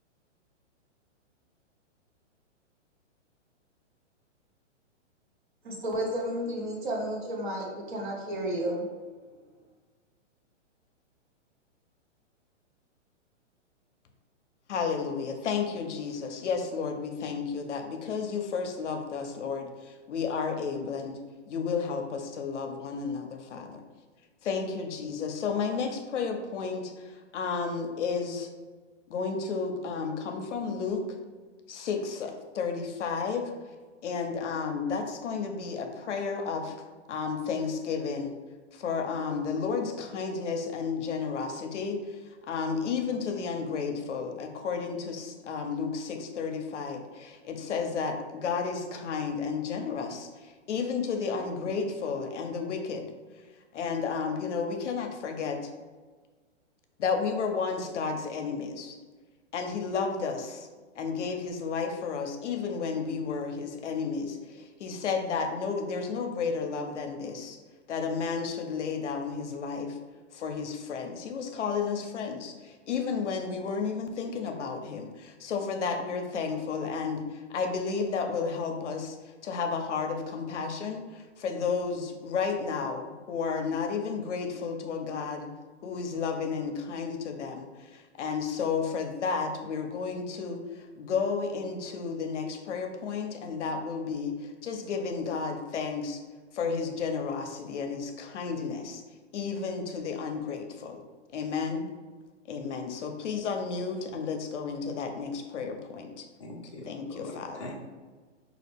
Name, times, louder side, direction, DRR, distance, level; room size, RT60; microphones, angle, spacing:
voice 1, 5.6-8.9, right 1 dB, 40° right, -1 dB, 0.9 m, -32 dB
voice 2, 14.7-21.2 21.5-23.8 24.4-28.5 29.1-31.2 31.7-33.5 34.0-36.7 37.1-38.4 38.7-53.1 53.7-55.7 57.0-59.0 59.5-60.7 61.0-67.6 67.9-70.0 70.3-85.5 85.8-96.2 96.5-99.0 99.3-101.0 101.3-101.9 102.5-106.3 106.9-107.6, left 5 dB, 70° left, 5 dB, 0.6 m, -32 dB
voice 3, 106.4-107.7, left 2 dB, 25° left, -5 dB, 0.6 m, -43 dB
4.9 x 2.4 x 3.4 m, 1.4 s
hypercardioid pair, 175°, 37 cm